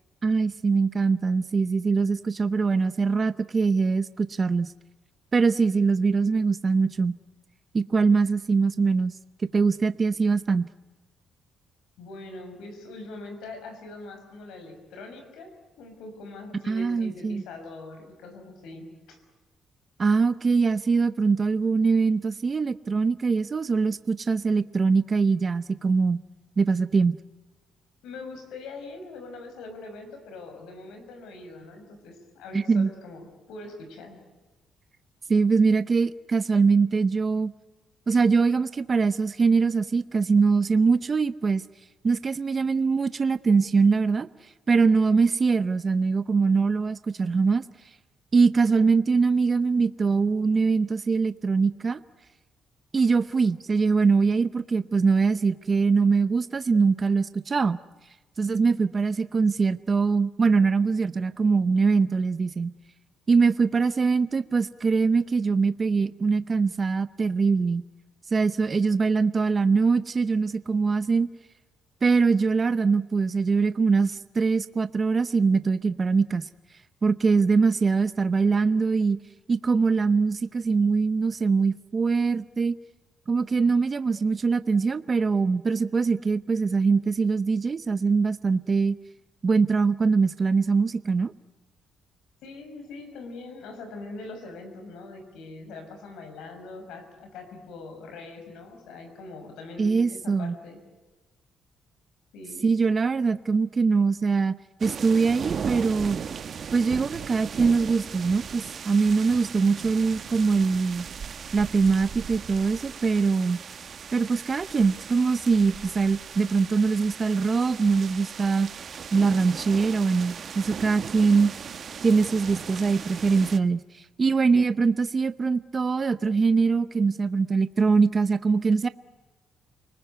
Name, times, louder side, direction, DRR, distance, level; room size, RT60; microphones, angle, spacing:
voice 1, 0.2-4.7 5.3-7.2 7.7-9.1 9.5-10.7 16.7-17.4 20.0-26.2 26.6-27.2 32.5-32.9 35.3-37.5 38.1-41.6 42.0-44.3 44.7-47.6 48.3-52.0 52.9-57.8 58.4-62.7 63.3-67.8 68.3-71.3 72.0-76.5 77.0-79.2 79.5-82.8 83.3-89.0 89.4-91.3 99.8-100.6 102.6-104.5 104.8-106.2 106.7-111.1 111.5-113.6 114.1-118.7 119.1-121.5 122.0-128.9, right 4 dB, 35° right, 13 dB, 0.8 m, -23 dB
voice 2, 12.0-19.2 28.0-34.3 92.4-100.8 102.3-102.7, left 3 dB, 90° left, 6 dB, 6.1 m, -42 dB
sound 1, 104.8-123.6, right 7 dB, 55° right, 1.1 m, -38 dB
29.5 x 20.0 x 9.4 m, 1.2 s
cardioid pair, 90°, 0 cm